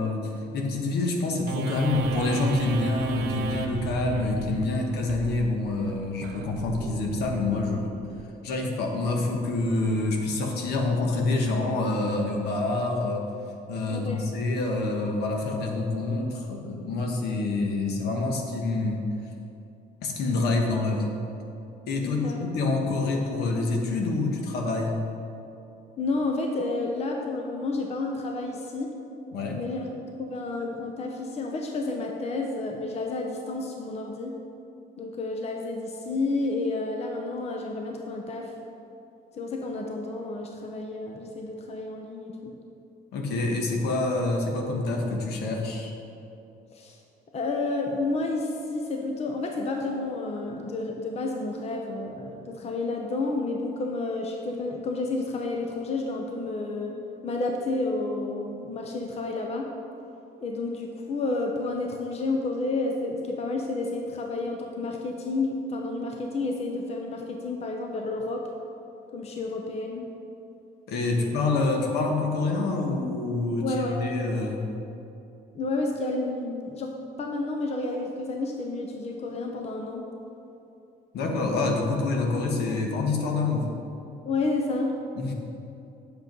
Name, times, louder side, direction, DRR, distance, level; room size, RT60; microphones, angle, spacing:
voice 1, 0.0-7.9 8.4-13.2 13.7-19.0 20.0-21.1 21.9-25.0 29.3-29.6 43.1-45.9 70.9-74.7 81.1-83.7 85.2-85.3, left 3 dB, 75° left, 1 dB, 1.4 m, -27 dB
sound 1, 1.5-8.2, right 5 dB, 80° right, 0.8 m, -33 dB
voice 2, 13.9-14.3 21.9-22.4 26.0-28.9 29.5-29.9 30.2-34.3 35.0-38.5 39.3-42.5 46.7-47.0 47.3-57.0 57.2-59.7 60.4-68.4 69.1-70.1 71.2-71.3 73.6-74.1 75.5-76.9 77.2-80.1 84.2-84.9, left 2 dB, 40° left, 2 dB, 0.8 m, -30 dB
8.1 x 6.9 x 5.4 m, 2.8 s
cardioid pair, 110°, 17 cm